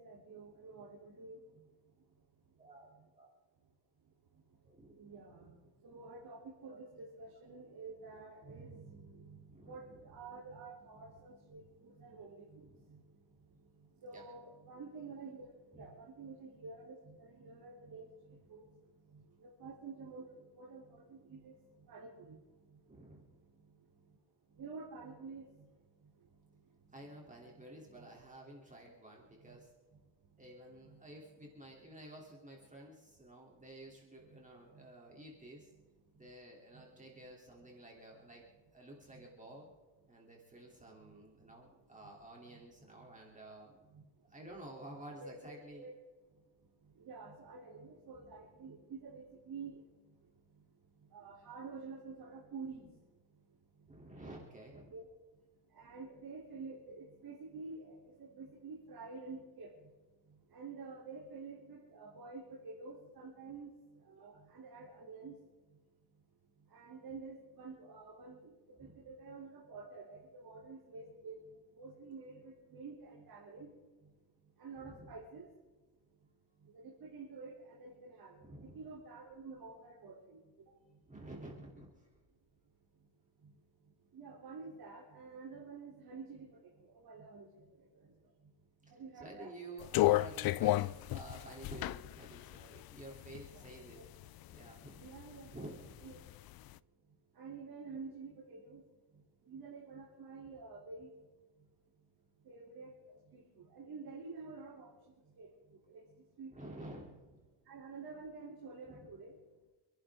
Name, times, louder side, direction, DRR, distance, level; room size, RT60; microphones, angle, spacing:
voice 1, 0.0-1.4 5.0-5.6 5.8-13.0 14.0-18.7 19.1-22.4 22.7-22.8 23.1-23.2 24.6-25.7 27.0-27.1 27.5-28.1 29.4-29.6 30.8-31.0 34.3-34.4 34.7-34.8 36.7-36.8 39.1-39.3 41.0-41.2 42.0-42.1 42.5-42.6 43.9-44.0 45.2-45.4 45.7-45.9 47.0-49.8 51.1-52.9 54.9-55.0 55.7-59.7 60.3-63.7 64.1-65.4 66.7-73.7 74.6-75.5 76.7-80.4 83.4-83.5 84.1-87.6 88.0-88.1 88.9-89.5 93.5-94.0 95.0-95.6 96.0-96.2 97.4-98.8 99.5-101.1 102.4-102.9 103.3-104.9 105.4-106.0 106.4-106.5 107.7-109.4, right 4 dB, 50° right, -3 dB, 3.5 m, -49 dB
voice 2, 2.6-3.3 4.6-5.0 6.7-6.8 9.5-10.1 12.6-12.9 14.1-14.2 15.7-15.9 18.3-18.4 22.9-23.3 26.9-29.7 30.4-35.7 36.1-38.5 38.7-39.7 40.1-43.8 44.3-45.9 48.1-48.3 53.9-54.9 63.4-63.5 68.7-69.0 74.8-75.2 78.4-78.8 81.1-82.1 88.8-94.0 94.5-95.1 95.5-96.2 100.4-100.5 106.5-107.4 108.9-109.1, right 1 dB, 15° right, -2 dB, 3.3 m, -52 dB
sound 1, 89.8-93.8 94.2-95.2 95.6-96.6, left 16 dB, 50° left, 0.5 m, -32 dB
28.0 x 11.5 x 3.7 m, 1.3 s
cardioid pair, 115°, 47 cm